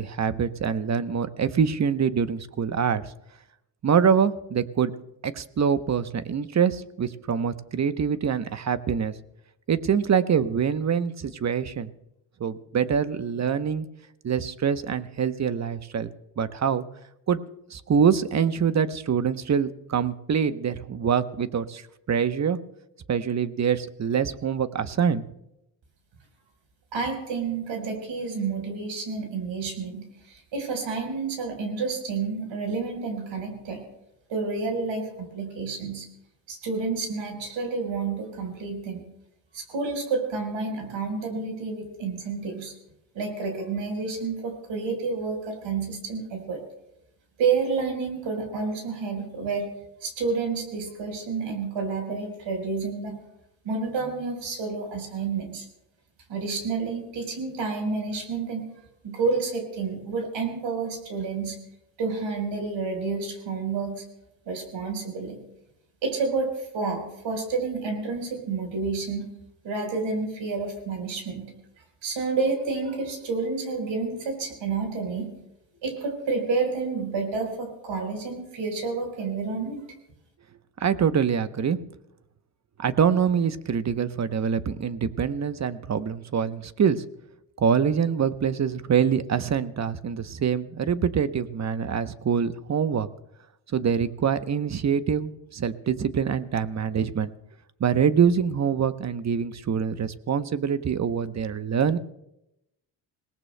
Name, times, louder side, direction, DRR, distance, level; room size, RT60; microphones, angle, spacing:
voice 1, 0.0-3.1 3.8-4.9 5.2-9.1 9.7-11.9 12.4-13.9 14.2-16.9 17.3-17.4 17.7-22.6 23.1-25.2 80.8-81.8 82.8-87.0 87.6-93.1 93.7-97.3 97.8-102.0, right 7 dB, 40° right, 12 dB, 0.9 m, -25 dB
voice 2, 26.9-33.8 34.3-36.1 36.5-39.0 39.5-42.7 43.1-46.6 47.4-49.7 50.0-53.2 53.6-55.7 56.3-58.6 59.0-61.6 62.0-64.0 64.5-65.4 66.0-69.3 69.6-71.5 71.8-75.3 75.8-79.8, right 4 dB, 75° right, 3 dB, 4.4 m, -29 dB
27.5 x 18.5 x 2.2 m, 0.87 s
cardioid pair, 70°, 45 cm